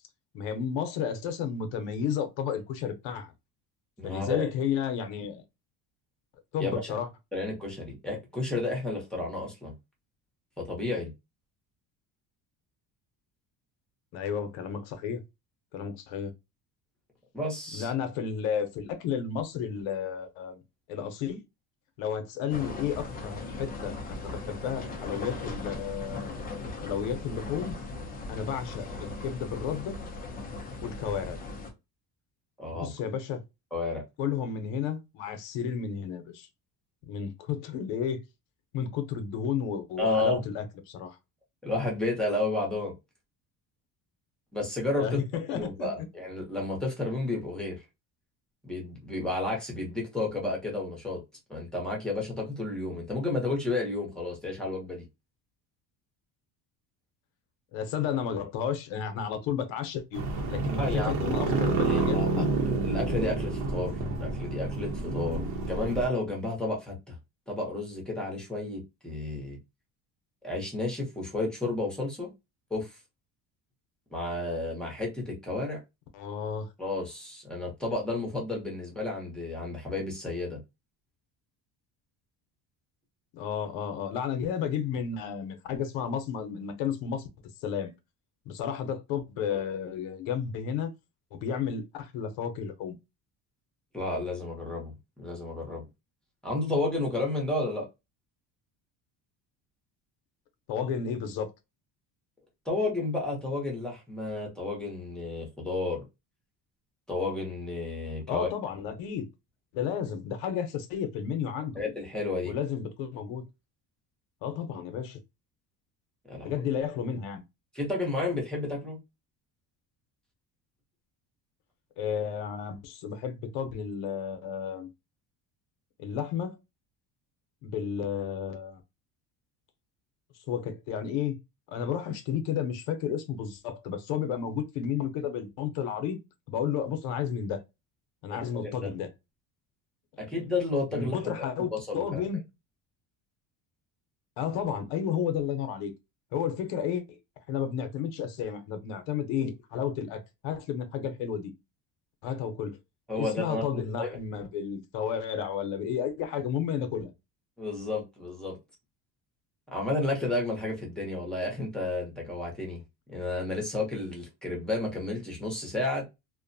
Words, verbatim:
ما هي مصر اساسا متميزه بطبق الكشري بتاعها، ما هو فلذلك هي يعني يا توب باشا، بصراحه. مخترعين الكشري، يعني الكشري ده احنا اللي اخترعناه اصلا، فطبيعي. ايوه كلامك صحيح، كلامك صحيح. لا بس انا في ال- في الاكل المصري ال- الاصيل، لو هتسالني ايه اكتر حته انا بحبها في حلويات ال- حلويات اللحوم، انا بعشق الكبده بالرده والكوارع. اه، بص يا باشا، كوارع. كلهم من هنا وعلى السرير من هنا يا باشا، من كتر الايه، من كتر الدهون و- وحلاوه اه، الاكل بصراحه. الواحد بيتقل قوي بعضهم. بس جرب تفطر بيهم بقى، يعني لما تفطر بيهم بيبقوا غير. بيد- بيبقى على العكس، بيديك طاقة بقى كده ونشاط، انت معاك يا باشا طاقة طول اليوم، انت ممكن ما تاكلش باقي اليوم، خلاص تعيش على الوجبة دي. تصدق انا ما جربتهاش، احنا على طول بتعشى بيهم، لكن لا بقى يا فكره ان انا عم، افطر بيهم دي. لا لا، الأكلة دي أكلة فطار، الأكلة دي أكلة فطار كمان بقى، لو جنبها طبق فتة، طبق رز كده عليه شوية آه، عيش ناشف وشوية شوربة وصلصة. اوف. مع مع حتة الكوارع. اه خلاص، أنا الطبق ده المفضل بالنسبة لي عند عند حبايبي السيدة. اه اه اه لا انا كده بجيب من من حاجه اسمها مصمت، من مكان اسمه مصمت السلام. بصراحه ده الطب آه، جنب هنا، وبيعمل احلى فواكه لحوم. لا، لازم أجربه، لازم أجربه. عنده طواجن وكلام من ده ولا لا؟ طواجن ايه بالظبط؟ طواجن بقى، طواجن لحمة، طواجن آه، خضار، طواجن آه، اه كوارع. طبعا ده اكيد، ده لازم، ده حاجه اساسيه في المنيو عنده، الحاجات الحلوة دي. ولازم بتكون موجوده. اه طبعا يا باشا، يا الحاجات لهوي. دي لا يخلو منها يعني. في طاجن معين بتحب تاكله؟ آه بص، بحب طاجن ال- آه، اللحمه بال آه، بص هو كانت يعني ايه، انا بروح اشتريه كده مش فاكر اسمه بالظبط، بس هو بيبقى موجود في المنيو كده بالبونت العريض، بقول له بص انا عايز من ده، انا ايه عايز من الطاجن الطاجن ده؟ ده. اكيد ده اللي هو الطاجن من اللحمه كتر بتاعته حلاوه بصل وكلام من الطاجن، ده. اه طبعا ايوه هو ده، الله ينور عليك. هو الفكره ايه، احنا ما بنعتمدش اسامي، احنا بنعتمد ايه، حلاوه الاكل، هات لي من الحاجه الحلوه دي، هاتها وكل. هو ده اسمها الغرض من طاجن الطيب. لحمه بالكوارع ولا بايه، اي حاجه المهم ناكلها. بالظبط، بالظبط. عامة الأكل ده أجمل حاجة في الدنيا والله يا أخي، أنت أنت جوعتني، أنا أنا لسه واكل الكريباية ما كملتش نص ساعة.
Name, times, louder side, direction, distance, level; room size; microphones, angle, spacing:
voice 1, 0.3-3.3 4.0-5.4 6.5-7.1 14.1-15.2 15.7-16.3 17.7-20.6 20.9-21.4 22.0-26.4 26.8-27.8 28.3-30.0 30.8-31.4 32.7-33.4 34.2-36.5 37.1-38.2 38.7-41.2 45.0-46.1 57.7-62.5 76.1-76.7 83.3-87.3 87.6-87.9 88.5-90.9 91.3-93.0 100.7-101.5 108.3-109.2 109.7-111.8 112.4-113.4 114.4-115.2 116.4-117.4 122.0-124.9 126.0-126.6 127.6-128.8 130.5-131.4 131.7-136.2 136.5-137.6 138.2-139.1 140.9-142.4 144.4-145.9 146.3-147.2 147.5-151.5 152.2-152.8 153.1-157.1, left 8 dB, 85° left, 0.7 m, -32 dB
voice 2, 4.0-4.5 6.6-6.9 7.3-9.7 10.6-11.1 17.3-17.9 32.6-32.9 33.7-34.0 40.0-40.4 41.6-42.9 44.5-45.2 45.5-47.8 48.6-51.2 51.5-55.0 60.8-61.1 61.5-62.4 62.8-67.2 67.5-69.6 70.4-72.3 72.7-72.9 74.1-75.8 76.8-80.6 89.5-89.6 93.9-95.8 96.4-97.9 102.7-106.0 107.1-108.5 111.7-112.5 116.3-116.6 117.7-119.0 138.5-138.9 140.2-142.2 153.1-154.2 157.6-158.6 159.7-162.8 163.1-166.0, left 2 dB, ahead, 0.7 m, -32 dB
sound 1, 22.5-31.7, left 3 dB, 25° left, 0.3 m, -38 dB
sound 2, 60.1-66.1, right 3 dB, 85° right, 0.9 m, -29 dB
2.5 x 2.1 x 2.5 m
cardioid pair, 155°, 44 cm